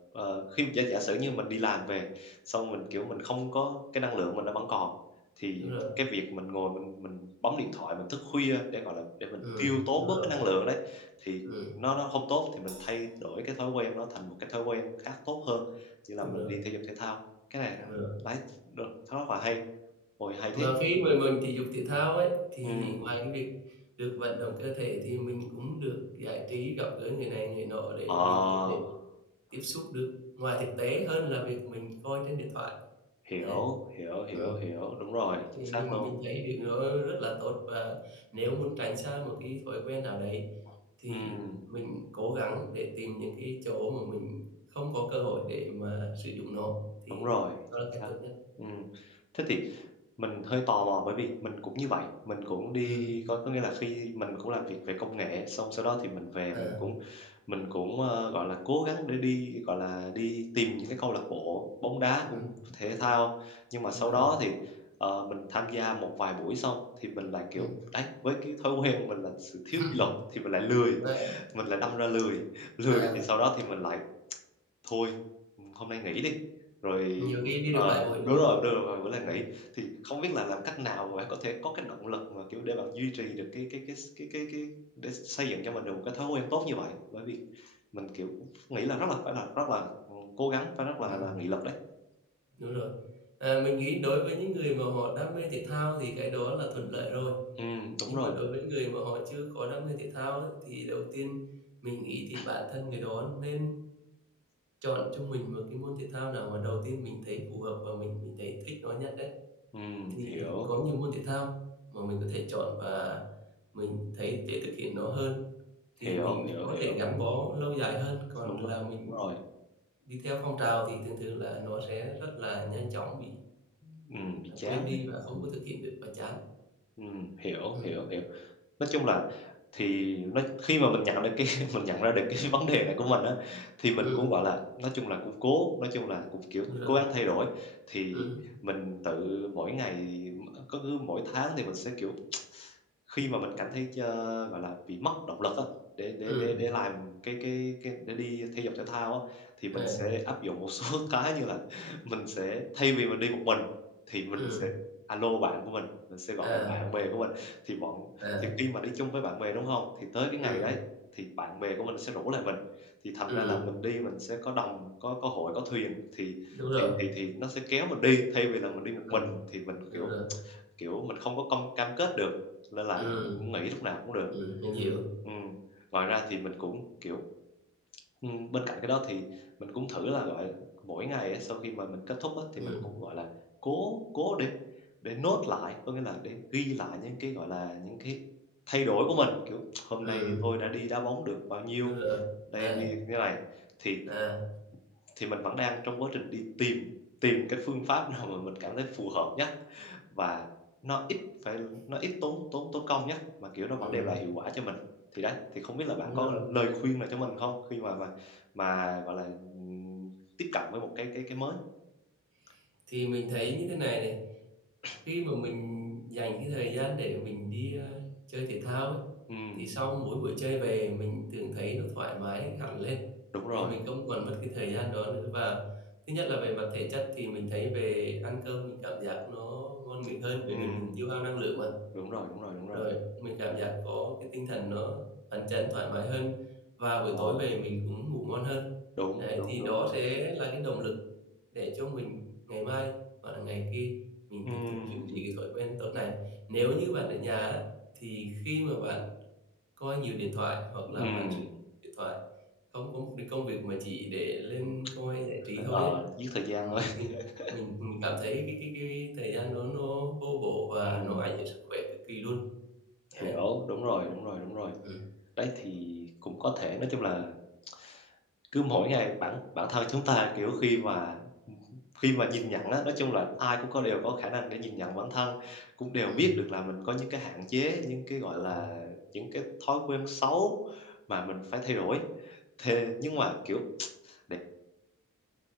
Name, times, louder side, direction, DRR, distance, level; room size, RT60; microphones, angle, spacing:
voice 1, 0.1-4.9 5.4-11.4 11.8-17.2 17.5-17.9 18.2-18.4 18.7-19.6 20.2-20.7 22.6-23.0 28.1-28.9 33.3-36.1 41.1-41.7 47.1-47.6 48.0-48.1 48.6-49.9 50.2-67.7 67.9-70.1 70.3-74.0 74.8-75.2 75.6-76.3 76.8-88.3 88.5-91.8 97.6-98.4 102.3-102.5 109.7-110.7 116.0-117.0 118.5-118.7 119.1-119.4 123.8-125.0 125.3-125.5 127.0-128.5 128.8-138.3 138.6-142.1 142.5-142.8 143.1-145.7 146.0-153.7 154.1-154.7 155.1-158.1 158.6-160.8 161.1-170.1 170.8-172.3 172.7-174.3 175.3-175.6 175.9-177.2 178.2-180.6 180.8-183.3 183.6-184.5 185.0-188.2 188.7-191.9 192.5-193.4 193.8-194.0 195.2-196.9 197.2-200.5 200.8-201.0 201.4-204.8 205.1-210.1 210.5-211.6 214.8-215.0 219.3-219.7 223.3-223.8 230.5-231.0 231.9-232.8 237.1-237.5 239.0-240.0 244.4-245.2 250.9-251.5 255.5-257.6 260.8-261.3 263.1-264.7 265.4-267.3 267.8-268.1 268.5-271.2 271.5-271.6 271.9-284.4, left 2 dB, 25° left, 5 dB, 0.3 m, -33 dB
voice 2, 5.6-5.9 9.4-9.7 10.0-10.3 11.4-11.7 16.2-16.5 17.8-18.1 20.5-23.5 24.0-28.8 29.5-30.1 30.4-32.7 33.4-33.6 34.3-34.6 35.5-40.4 41.0-41.4 41.7-44.4 44.7-46.8 47.1-47.3 47.7-48.3 52.8-53.1 56.5-56.8 62.3-62.4 63.9-64.2 67.5-67.7 69.7-70.0 71.0-71.3 72.9-73.2 77.2-78.4 79.3-79.4 91.0-91.3 92.6-92.9 93.4-97.4 98.1-101.4 101.8-103.7 104.8-109.3 110.1-111.6 111.9-113.2 113.7-115.4 116.0-119.2 120.1-123.3 124.5-126.4 127.7-127.9 134.0-134.2 136.7-136.9 138.1-138.4 146.2-146.5 149.7-150.0 154.4-154.6 156.4-156.8 158.2-158.5 160.4-160.7 163.3-163.6 166.5-167.0 169.1-169.2 169.9-170.2 173.0-173.4 174.3-175.1 182.5-182.8 190.0-190.4 191.8-192.2 192.5-192.9 194.1-194.4 203.8-204.2 206.0-206.4 212.9-214.2 215.1-219.0 219.6-223.0 223.5-225.7 226.1-231.7 232.7-235.0 235.3-236.3 236.8-238.6 239.2-241.0 241.5-242.2 242.5-242.9 243.2-243.9 244.3-247.6 248.0-249.0 249.8-251.4 252.0-252.2 252.7-255.9 256.6-256.9 257.5-262.4 263.2-263.4 264.8-265.0 276.0-276.2 278.3-278.5, equal, 55° right, 1 dB, 1.1 m, -34 dB
Crash cymbal, 12.7-14.3, right 3 dB, 15° right, 0.7 m, -54 dB
5.4 x 3.7 x 2.7 m, 0.86 s
head